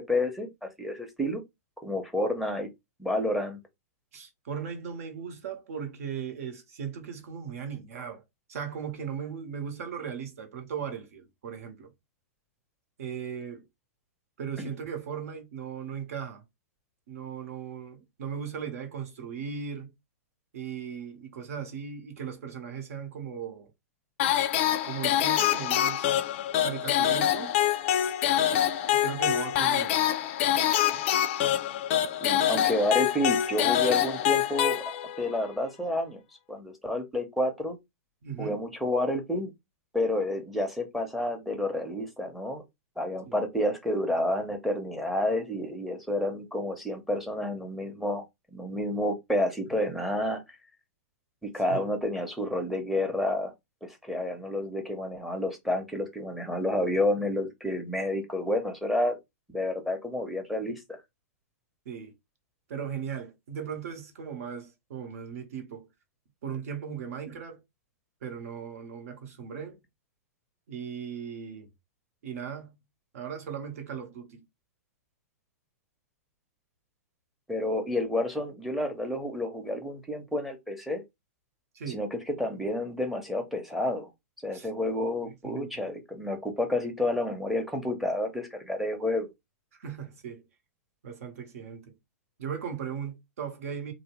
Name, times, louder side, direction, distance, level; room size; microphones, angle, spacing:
voice 1, 0.0-1.4 1.8-2.7 3.0-3.6 14.6-14.7 32.2-34.8 35.2-36.2 36.5-37.8 38.4-39.5 39.9-42.6 43.0-48.2 48.5-50.4 51.5-53.5 53.8-59.2 59.5-61.0 77.5-81.0 81.9-84.1 84.4-89.3, left 1 dB, ahead, 0.7 m, -30 dB
voice 2, 4.1-8.2 8.5-11.9 13.0-13.6 14.4-16.4 17.1-19.9 20.5-23.7 24.8-26.1 26.6-27.6 28.8-30.0 30.9-31.1 38.2-38.7 43.3-43.4 49.8-50.0 51.7-51.8 61.8-62.1 62.7-65.9 66.4-67.6 68.2-69.8 70.7-71.7 72.2-72.8 73.1-74.4 81.7-82.1 84.5-84.7 85.2-85.7 89.8-90.4 91.0-91.9 92.4-93.9, right 7 dB, 70° right, 1.0 m, -37 dB
sound 1, 24.2-35.3, left 11 dB, 50° left, 0.4 m, -25 dB
2.7 x 2.0 x 3.0 m
hypercardioid pair, 125°, 8 cm